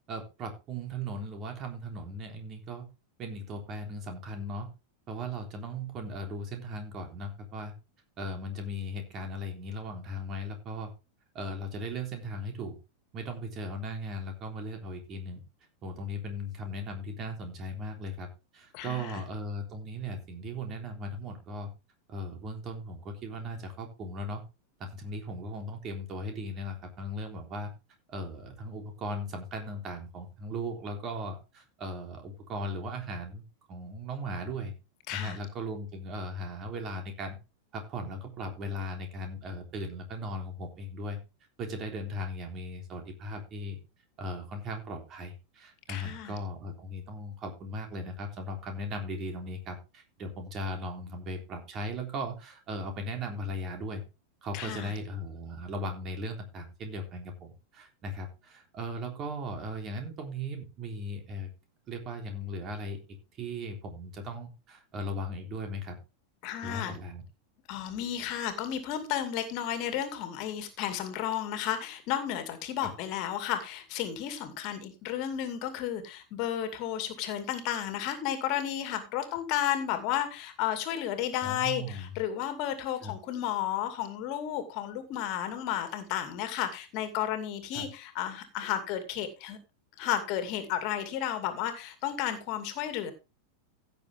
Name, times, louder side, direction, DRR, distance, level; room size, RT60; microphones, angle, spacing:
voice 1, 0.1-2.9 3.2-4.7 5.1-7.7 8.2-10.9 11.3-12.8 13.1-15.4 15.8-21.7 22.1-24.4 24.8-27.7 28.1-33.4 33.7-34.7 35.1-37.4 37.7-41.2 41.6-43.8 44.2-54.0 54.4-61.5 61.9-63.0 63.3-66.0 66.6-67.2 72.8-72.9 79.3-79.4 81.4-82.1 83.0-83.1 87.7-87.9, equal, 30° right, 4 dB, 3.4 m, -37 dB
voice 2, 18.7-19.2 35.1-35.4 45.9-46.3 54.5-54.9 66.4-66.9 67.7-89.6 90.0-93.1, left 10 dB, 40° left, 8 dB, 2.4 m, -33 dB
16.0 x 7.1 x 3.6 m, 0.29 s
figure-of-eight pair, 90°, 0 cm